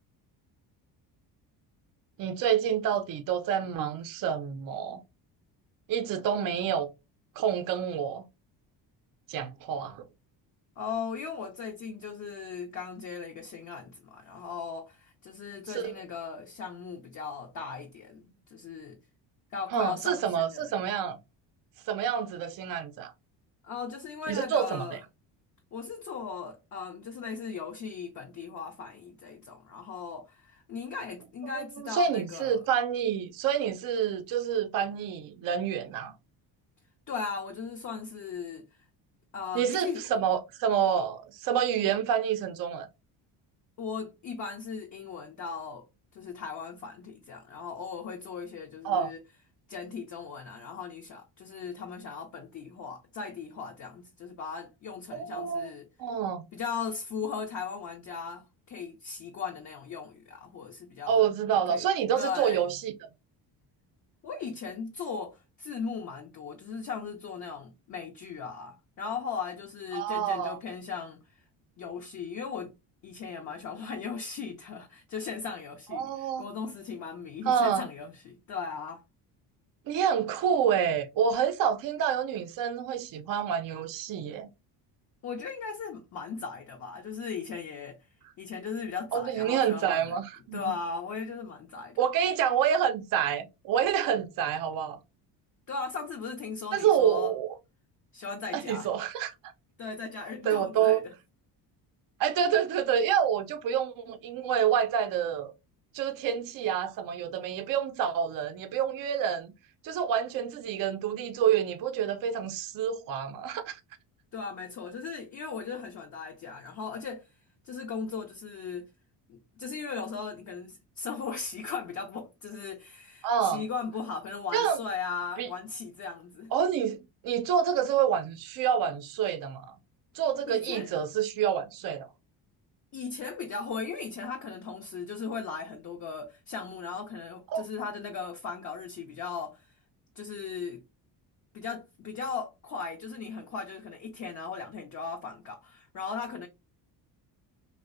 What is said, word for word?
你最近到底都在忙什么？一直都没有空跟我讲话。哦，因为我最近就是刚接了一个新案子嘛，然后就是最近是，那个项目比较大一点，就是要快要嗯，是什么？上线是什么的。样？什么样子的新案子啊？然后就是因为那你是做什么的呀？个我是做嗯，就是类似游戏本地化翻译这一种，然后你应该也应该知道所以你是那个。翻译，所以你是就是翻译人员呐、对啊，我就是算是呃，你是比起什么什么什么语言翻译成中文？我一般是英文到就是台湾繁体这样，然后偶尔会做一些就哦是简体中文啊，然后你想就是他们想要本地化、在地化这样子，就是把它用成像是哦比较符合台湾玩家可以习惯的那种用语啊，或者是比哦，我较知道了。可以。所以你都是做游对，戏的。我以前做字幕蛮多，就是像是做那种美剧啊，然后后来就是渐渐就哦偏向游戏，因为我以前也蛮喜欢玩游戏的，就线上游戏，国哦，中时期蛮迷线上嗯，游戏。对啊，你很酷诶，我很少听到有女生会喜欢玩游戏耶。我觉得应该是蛮宅的吧，就是以前也以前就是比较哦，宅，对，你然后喜欢玩，很宅吗？对啊，我也就是蛮宅的。我跟你讲，我也很宅，我也很宅，好不好？对啊，上次不是听说你但是说我，喜欢在哎，你家，说，对，在家运对我都，动之类的。哎，对对对对，因为我就不用因为外在的，就是天气啊什么有的没，也不用找人，也不用约人，就是完全自己一个人独立作业，你不觉得非常丝滑吗？对啊，没错，就是因为我就是很喜欢待在家，然后而且就是工作就是就是因为有时候你可能生活习惯比较不就是习嗯，惯不好，可能晚睡这样啊、比晚起这样子。哦，你你做这个是会晚需要晚睡的吗？做这个以前译者是需要晚睡的吗。以前比较会，因为以前他可能同时就是会来很多个项目，然后可能就是他的那个返稿日期比较就是比较比较快，就是你很快就是可能一天啊或两天你就要返稿，然后他可能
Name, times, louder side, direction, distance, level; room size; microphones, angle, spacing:
voice 1, 2.2-5.0 5.9-6.9 7.4-8.3 9.3-10.1 15.7-15.9 19.7-21.2 21.9-23.1 24.3-24.8 31.5-31.6 31.9-36.1 39.5-42.9 48.8-49.1 55.1-55.7 56.0-56.5 61.1-62.9 69.9-70.6 75.9-76.4 77.5-77.8 79.9-84.5 89.1-90.7 92.0-95.0 96.7-97.5 98.5-99.3 100.4-101.0 102.2-105.5 105.9-109.5 109.8-113.8 123.2-123.6 124.5-124.8 125.4-125.5 126.5-129.8 130.1-132.1 137.5-137.6, right 8 dB, 50° right, 0.5 m, -28 dB
voice 2, 10.8-19.0 19.5-20.7 23.6-25.0 25.7-32.6 37.1-38.6 39.3-40.1 43.8-45.8 46.1-49.2 49.7-55.9 56.5-61.3 61.7-61.9 62.2-62.6 64.2-71.2 71.8-72.7 73.0-79.0 85.2-88.0 88.4-90.2 90.5-92.0 95.7-97.3 98.1-98.9 99.8-101.0 114.3-117.3 117.6-118.9 119.3-126.5 130.5-130.9 132.9-139.7 140.2-140.8 141.5-146.5, left 5 dB, 40° left, 0.6 m, -38 dB
2.6 x 2.1 x 2.4 m
cardioid pair, 95°, 44 cm